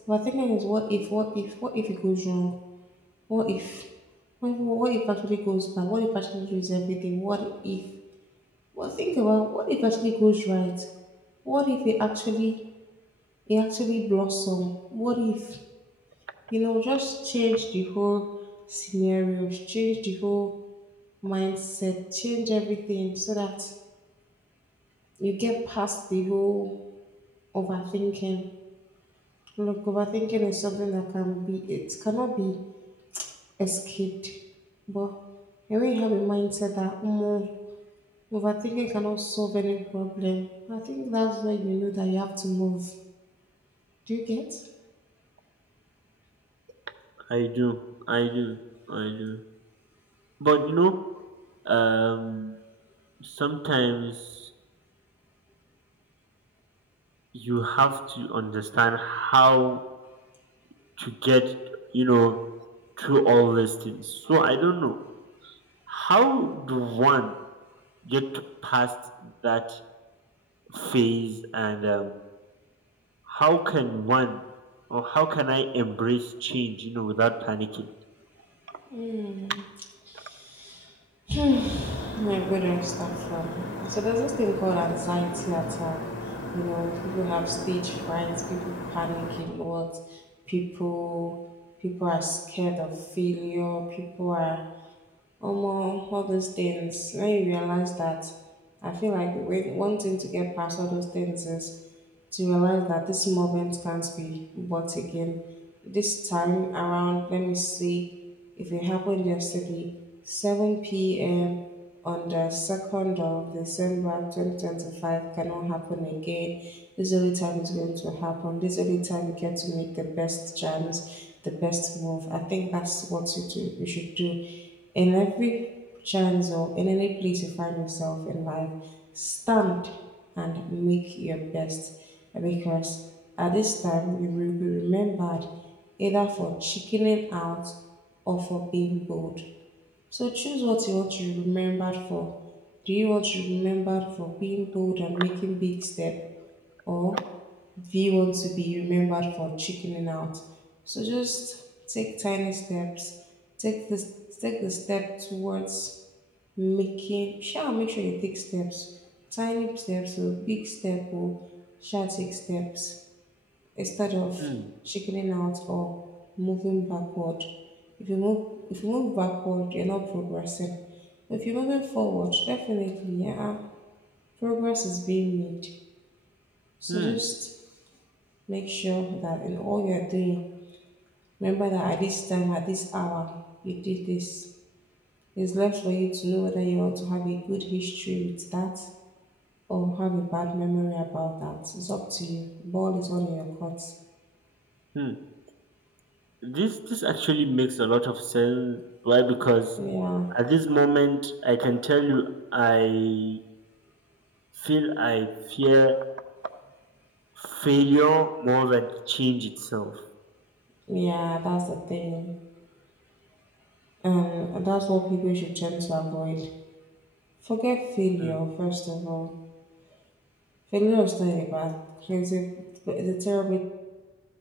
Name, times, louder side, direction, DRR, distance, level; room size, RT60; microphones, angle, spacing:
voice 1, 0.1-2.5 3.3-3.8 4.4-7.8 8.8-10.9 11.4-12.5 13.5-15.6 16.5-18.2 18.7-20.5 21.2-23.7 25.2-26.7 27.5-28.4 29.6-32.6 33.1-33.3 33.6-34.3 34.9-35.1 35.7-37.5 38.3-42.9 44.1-44.6 78.9-79.6 80.1-80.9 81.3-86.0 86.5-90.2 90.5-91.3 91.8-94.6 95.4-98.3 98.8-101.7 102.3-105.3 105.9-108.0 108.6-109.9 110.2-111.6 112.0-124.7 124.9-125.6 126.0-128.7 129.1-130.0 130.4-133.0 133.4-135.4 136.0-137.7 138.3-139.3 140.1-142.3 142.8-146.1 146.9-147.2 147.9-150.3 150.9-151.6 151.9-153.1 153.6-154.0 154.4-155.9 156.6-158.8 159.3-161.3 161.8-162.9 163.8-164.5 164.8-165.9 166.4-167.4 168.0-168.4 168.7-170.7 171.3-173.6 174.4-175.5 176.8-177.5 178.5-180.4 181.4-183.3 183.6-184.4 185.4-188.9 189.7-193.9 199.8-200.3 210.9-212.3 214.0-216.5 217.4-219.3 220.7-221.7 222.0-222.5 222.9-223.6, equal, 10° right, -1 dB, 1.2 m, -28 dB
voice 2, 47.3-47.8 48.1-48.6 48.9-49.4 50.4-50.9 51.6-52.6 53.2-54.1 57.3-59.8 61.0-61.4 61.9-62.4 63.0-64.9 65.9-67.3 68.0-68.2 68.6-68.9 69.2-69.8 70.7-72.2 73.3-74.4 74.9-77.9 164.4-164.7 176.9-177.2 194.9-195.2 196.4-199.7 200.3-203.4 204.6-205.9 207.4-209.9 218.2-218.4, right 3 dB, 65° right, 10 dB, 0.6 m, -23 dB
sound 1, 81.5-89.4, left 1 dB, 65° left, 2.0 m, -35 dB
12.5 x 8.0 x 4.4 m, 1.3 s
head